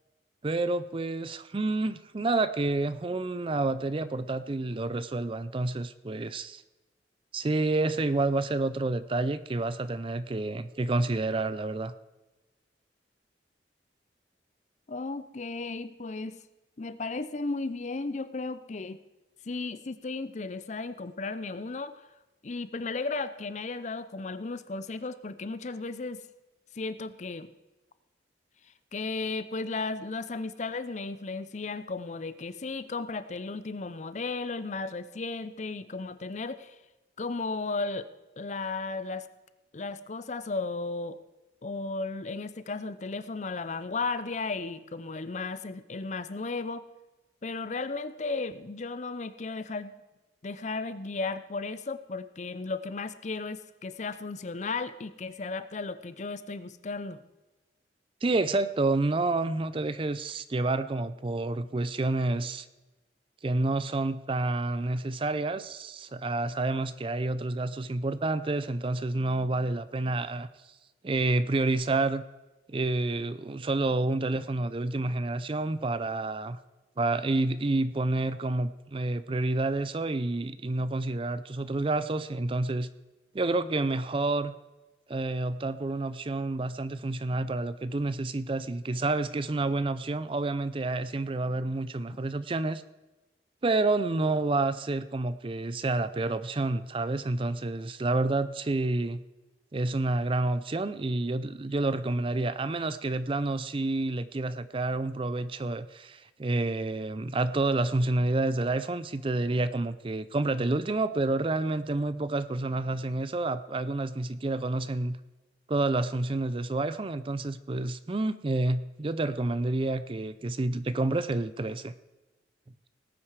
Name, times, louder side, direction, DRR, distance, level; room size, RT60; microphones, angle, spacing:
voice 1, 0.4-6.6 7.3-11.9 58.2-62.7 63.4-70.5 71.0-72.2 72.7-76.6 77.0-82.9 83.3-84.5 85.1-92.8 93.6-99.2 99.7-115.2 115.7-121.9, right 2 dB, 30° right, 15 dB, 0.4 m, -29 dB
voice 2, 14.9-16.4 16.8-19.0 19.5-22.0 22.4-26.3 26.7-27.5 28.9-36.8 37.2-38.1 38.4-39.3 39.7-41.2 41.6-46.9 47.4-49.9 50.4-57.2, left 3 dB, 40° left, 14 dB, 0.5 m, -35 dB
18.5 x 8.8 x 4.8 m, 1.1 s
head